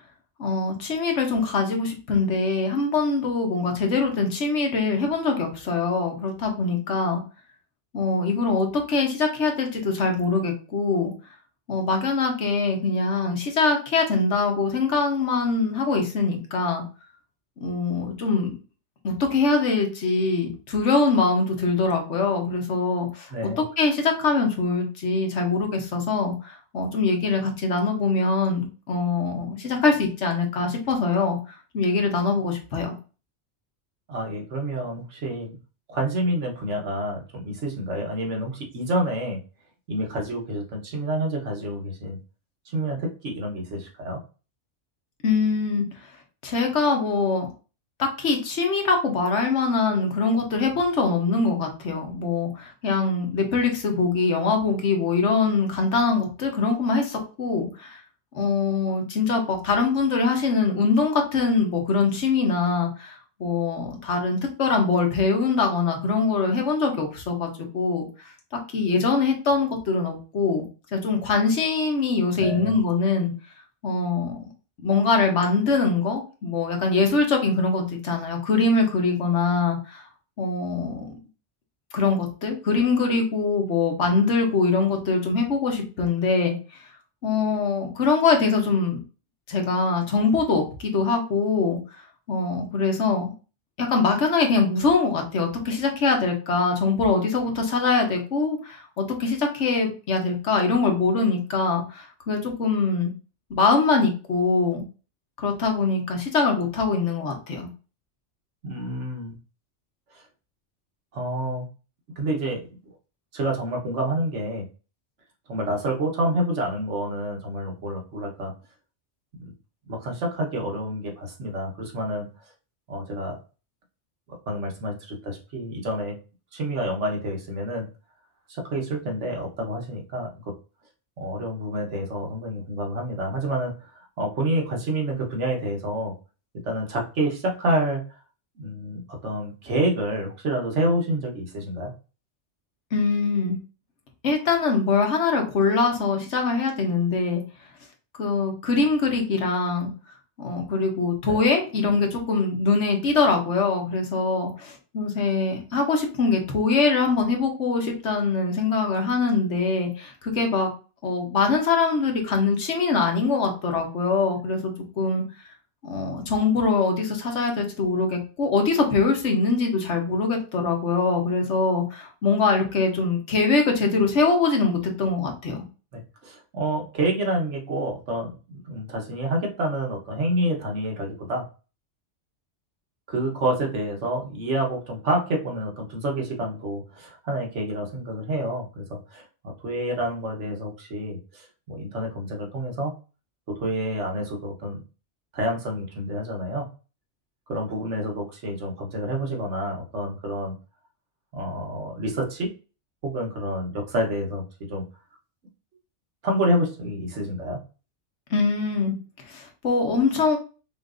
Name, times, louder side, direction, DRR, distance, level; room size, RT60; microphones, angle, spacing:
voice 1, 0.4-7.2 7.9-11.1 11.7-16.8 17.6-18.5 19.0-23.3 23.8-31.4 31.7-33.0 45.2-45.9 46.4-47.5 48.0-58.0 58.3-68.1 68.7-70.6 70.9-73.3 73.8-74.4 74.8-80.0 80.4-81.2 81.9-86.6 87.2-89.0 89.5-91.8 92.3-93.3 93.8-103.1 103.5-104.8 105.4-107.7 142.9-143.6 144.2-147.4 148.2-149.9 150.4-160.7 161.0-165.2 165.8-175.6 208.3-208.9 209.3-210.4, left 4 dB, 90° left, 3 dB, 1.3 m, -23 dB
voice 2, 23.3-23.6 34.1-35.6 35.9-39.4 39.9-42.2 42.7-44.2 72.3-72.8 108.6-109.4 110.1-110.2 111.1-111.7 112.2-112.8 113.3-114.6 115.5-118.5 119.8-122.3 122.9-123.4 124.3-126.2 126.5-127.9 128.5-130.5 131.2-136.1 136.6-138.0 138.6-141.9 151.3-151.4 175.9-181.4 183.1-189.2 189.6-192.9 193.6-194.8 195.3-196.7 197.5-200.5 201.3-202.5 203.0-204.8 206.2-207.6, right 1 dB, 90° right, 0 dB, 1.4 m, -28 dB
5.7 x 2.6 x 2.5 m, 0.34 s
omnidirectional pair, 1.2 m